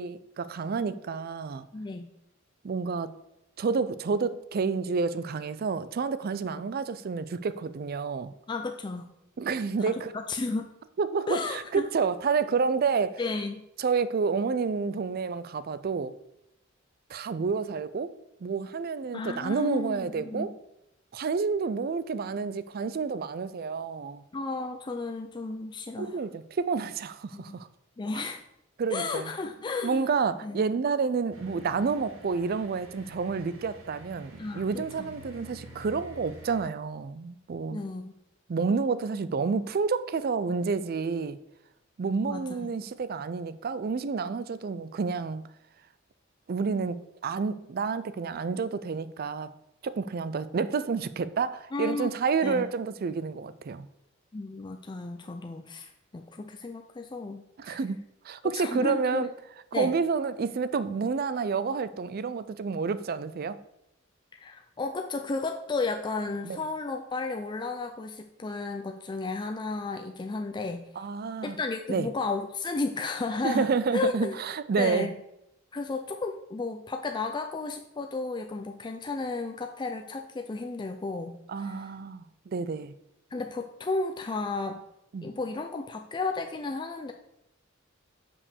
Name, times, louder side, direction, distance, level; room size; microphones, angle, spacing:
voice 1, 0.0-1.7 2.6-3.1 3.6-8.3 9.4-10.1 11.0-13.2 13.8-16.1 17.1-18.1 18.4-20.5 21.1-24.2 26.0-27.7 28.1-28.2 28.8-29.3 29.8-37.8 38.5-41.4 42.0-45.4 46.5-49.5 49.8-53.9 57.6-59.3 59.7-63.6 66.4-66.6 71.0-71.6 71.9-72.1 73.4-75.1 81.5-82.9 85.1-85.3, right 5 dB, 50° right, 0.4 m, -29 dB
voice 2, 1.7-2.1 8.5-9.1 9.8-10.7 11.3-11.9 13.2-13.6 19.1-20.5 24.3-26.2 27.3-27.6 28.0-28.4 28.9-30.1 30.4-30.6 34.4-35.1 37.7-38.1 42.3-42.8 46.7-46.8 51.7-52.1 52.4-52.6 54.3-57.8 58.5-59.3 59.7-60.0 64.3-70.8 71.4-73.7 73.9-74.4 74.8-75.1 75.7-81.9 83.3-84.8 85.2-87.1, left 3 dB, 20° left, 0.4 m, -33 dB
sound 1, 31.3-36.6, equal, 80° right, 1.9 m, -48 dB
5.5 x 5.4 x 6.6 m
head